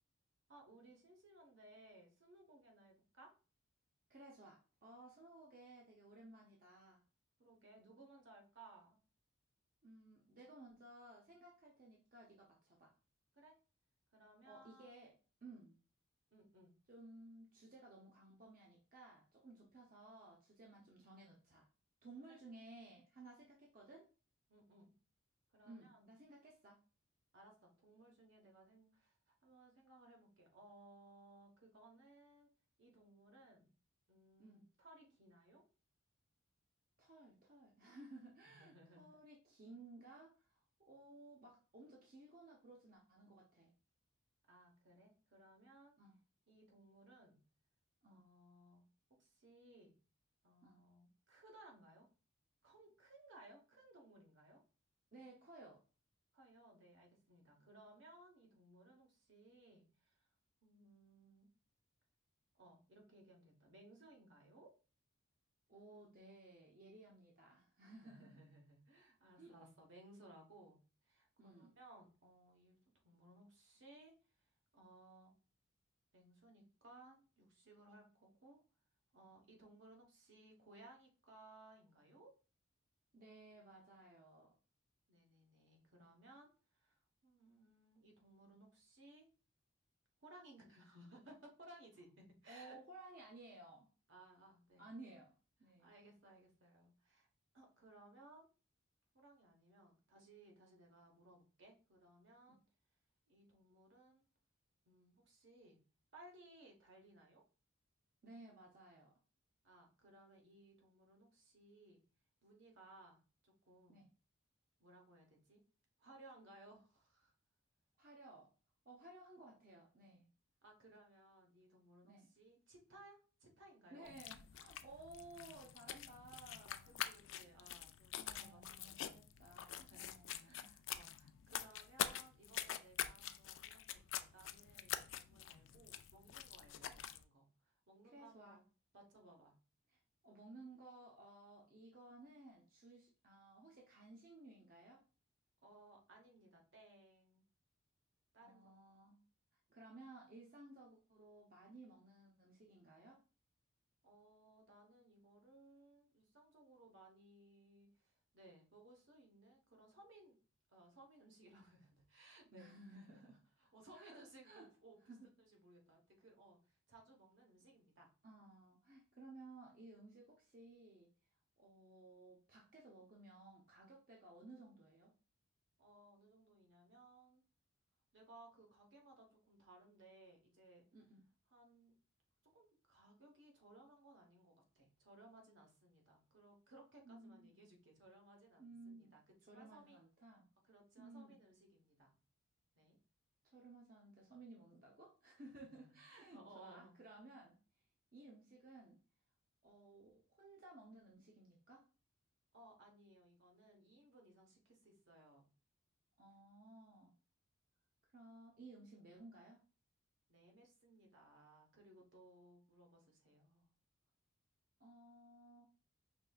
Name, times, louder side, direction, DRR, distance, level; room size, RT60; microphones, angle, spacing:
voice 1, 0.5-3.3 7.4-9.0 13.3-13.6 14.1-14.9 16.3-16.7 22.3-22.4 24.5-24.9 25.5-26.1 27.3-32.5 32.8-33.7 34.1-35.6 38.5-39.1 44.5-45.9 46.5-47.4 48.1-48.8 49.1-49.9 50.4-52.1 52.6-54.6 56.3-60.3 60.6-61.5 62.5-64.7 68.0-70.8 71.0-72.8 73.0-74.1 74.7-75.3 76.1-78.6 79.1-82.3 85.1-89.3 90.2-92.8 94.1-94.9 95.8-97.3 97.5-98.5 99.1-102.6 103.3-104.2 104.8-105.8 106.1-107.4 109.6-112.0 112.4-114.0 114.8-115.6 116.0-117.3 120.6-124.1 127.0-129.2 129.8-130.1 130.4-138.7 138.9-139.5 145.6-147.4 148.3-148.7 154.0-160.4 160.7-162.8 163.0-163.3 163.6-168.1 175.8-177.4 178.1-180.9 181.5-181.9 182.5-190.0 190.6-192.1 192.7-193.0 195.6-196.9 202.5-205.5 210.3-213.6, right 2 dB, 65° right, 1 dB, 1.1 m, -63 dB
voice 2, 4.1-7.0 9.8-12.9 14.4-15.1 15.4-15.8 16.9-21.7 22.0-24.1 25.6-26.8 34.4-34.6 37.0-43.7 46.0-46.2 48.0-48.2 50.6-50.8 55.1-55.8 65.7-68.4 69.4-69.6 71.4-71.7 83.1-84.5 92.5-93.9 94.8-95.9 108.2-109.1 113.9-114.0 118.0-118.5 118.9-120.3 122.0-122.3 123.9-127.0 128.1-130.7 131.0-131.2 136.7-137.0 138.1-138.6 139.9-145.0 148.4-149.2 149.7-153.2 162.5-163.4 163.9-164.7 165.1-165.3 168.2-171.1 171.6-175.1 180.9-181.2 187.0-187.7 188.6-189.1 189.5-190.5 191.0-191.4 193.4-197.5 198.1-199.0 199.6-201.8 206.2-207.1 208.1-209.6 214.8-215.7, right 2 dB, 40° right, -2 dB, 0.7 m, -58 dB
sound 1, 124.0-137.2, left 10 dB, 70° left, 0.3 m, -46 dB
5.3 x 3.2 x 2.3 m, 0.35 s
head